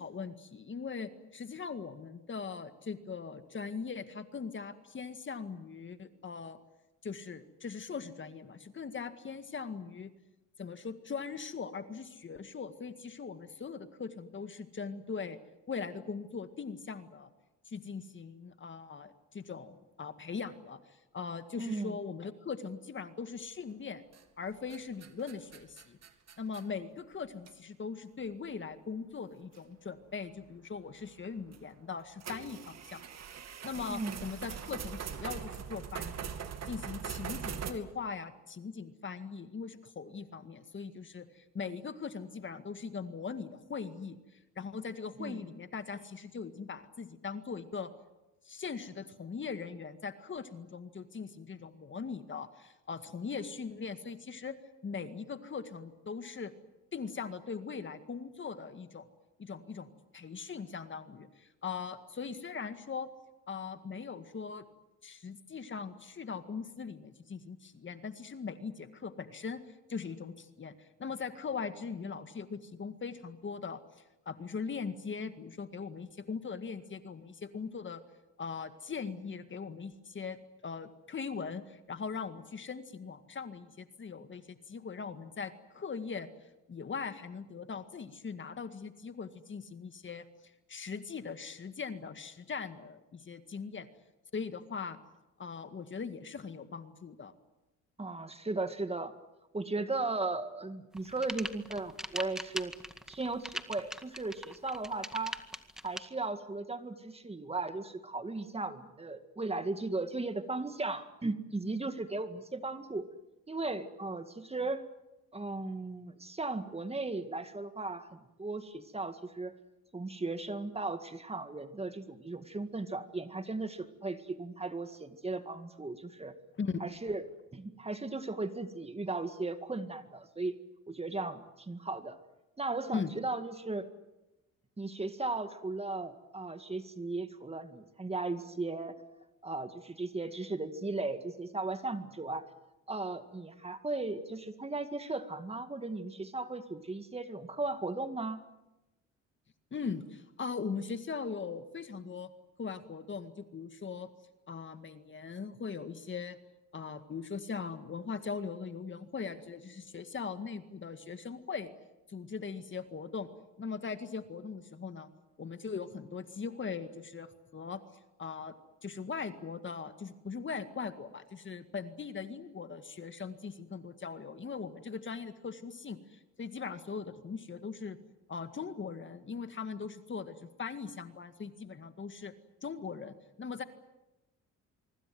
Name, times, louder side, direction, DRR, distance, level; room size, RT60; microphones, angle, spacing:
voice 1, 0.0-6.6 7.0-10.1 10.6-15.4 15.7-17.3 17.7-24.0 24.4-26.0 26.4-33.0 33.3-36.3 36.7-44.2 44.6-47.9 48.5-54.6 54.8-56.5 56.9-59.1 59.4-63.1 63.5-64.7 65.0-69.6 69.9-73.8 74.3-78.0 78.4-80.4 80.6-86.3 86.7-90.3 90.7-93.9 94.3-95.0 95.4-97.3 126.6-126.8 132.9-133.1 149.7-152.3 152.6-154.1 154.5-156.4 156.7-161.7 162.1-163.3 163.6-165.1 165.4-167.8 168.2-168.5 168.8-178.0 178.3-182.3 182.6-183.6, left 5 dB, 40° left, 9 dB, 2.0 m, -40 dB
voice 2, 21.6-22.0 33.9-34.2 45.2-45.5 98.0-99.1 99.5-102.7 103.1-105.3 105.8-113.1 113.5-114.8 115.3-119.5 119.9-126.3 126.8-127.2 127.5-130.6 130.9-132.2 132.6-133.9 134.8-138.9 139.4-142.4 142.9-148.4, right 3 dB, 20° right, 9 dB, 2.0 m, -36 dB
sound 1, 24.1-24.4 24.7-26.6 27.5-27.6 28.2-28.3 29.6-29.7 31.5-31.6 32.2-37.7, right 7 dB, 60° right, 2.7 m, -41 dB
sound 2, 100.9-106.0, equal, ahead, 1.9 m, -40 dB
25.0 x 24.5 x 7.8 m, 0.98 s
cardioid pair, 90°, 30 cm